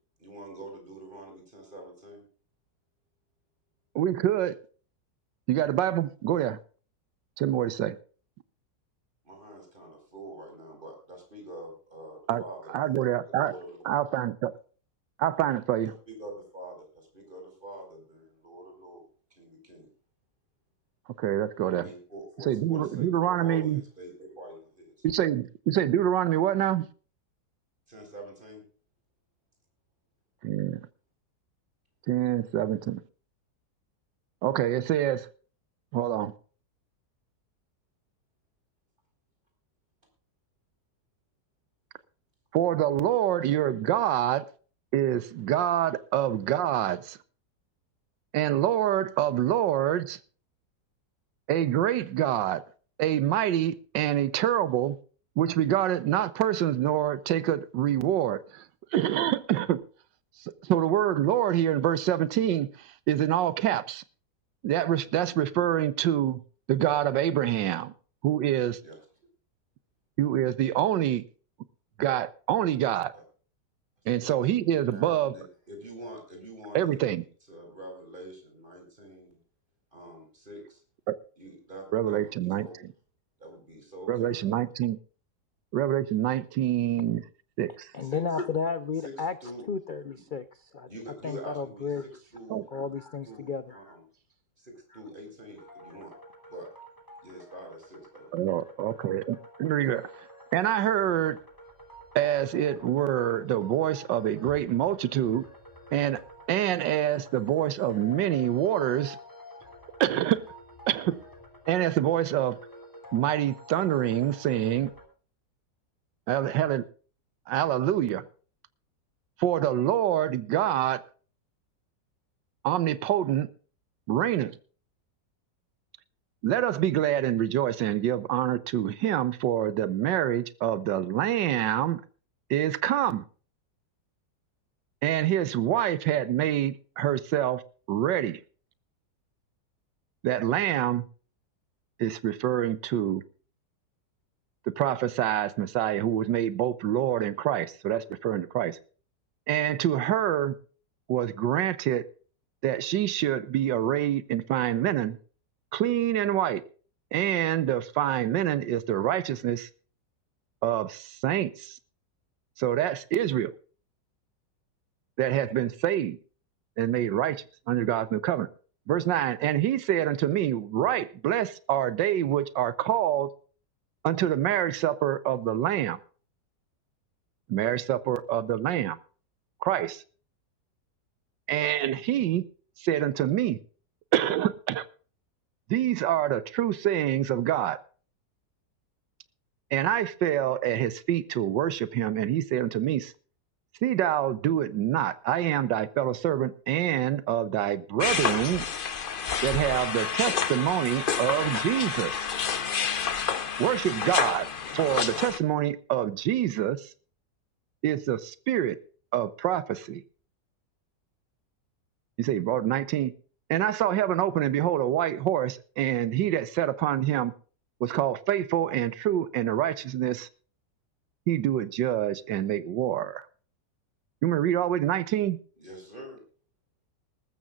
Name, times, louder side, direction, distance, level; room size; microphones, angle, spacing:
voice 1, 0.2-2.2 9.2-14.0 16.1-19.1 19.4-19.9 21.7-25.2 27.9-28.6 65.3-65.6 68.8-69.0 73.1-73.2 74.2-74.4 74.8-79.4 79.9-80.8 81.4-82.8 83.4-84.7 88.0-88.4 89.0-89.6 90.1-90.2 90.9-92.6 93.2-94.0 94.6-96.1 96.5-96.7 97.2-98.3 225.6-226.2, right 1 dB, 25° right, 5.2 m, -45 dB
voice 2, 3.9-4.6 5.5-6.6 7.4-8.0 12.3-12.4 12.7-13.5 13.8-14.5 15.2-15.9 21.2-21.9 22.4-23.8 25.0-26.9 30.4-30.8 32.1-33.0 34.4-35.3 35.9-36.3 42.5-44.5 44.9-47.2 48.3-50.2 51.5-52.6 53.0-55.0 55.4-58.6 58.9-59.8 60.4-64.0 64.6-66.4 66.7-67.9 68.2-68.8 70.2-71.2 72.0-73.1 74.1-75.3 76.7-77.2 81.1-81.2 81.9-82.7 84.1-85.0 85.7-87.2 87.6-87.9 92.5-92.6 98.3-100.1 100.5-101.4 102.1-105.4 105.9-106.2 106.5-109.2 110.0-110.4 110.9-111.2 111.7-112.6 113.1-114.9 116.3-116.8 117.5-118.2 119.4-121.0 122.6-123.5 124.1-124.6 126.4-132.0 132.5-133.2 135.0-137.6 137.9-138.4 140.2-141.0 142.0-143.2 144.8-148.8 149.5-150.6 151.1-152.0 152.6-155.2 155.7-156.6 157.1-159.7 160.6-161.8 162.6-163.5 165.2-166.2 166.8-168.5 168.9-173.3 174.0-176.0 177.5-179.0 179.6-180.0 181.5-182.4 182.8-183.6 184.1-184.8 185.7-187.8 189.7-193.1 193.8-198.7 199.4-202.3 203.6-204.5 204.7-206.9 207.8-208.8 209.1-210.0 212.2-213.1 213.5-217.3 217.8-220.3 221.3-223.2 224.2-225.4, right 12 dB, 85° right, 1.5 m, -26 dB
voice 3, 87.9-89.3 89.7-90.4 90.7-90.9 91.2-92.1 92.7-94.0, left 5 dB, 70° left, 0.4 m, -32 dB
sound 1, 95.6-115.1, left 1 dB, 10° left, 2.9 m, -49 dB
sound 2, 198.0-205.4, left 6 dB, 45° left, 0.7 m, -29 dB
20.0 x 14.0 x 2.4 m
omnidirectional pair, 1.9 m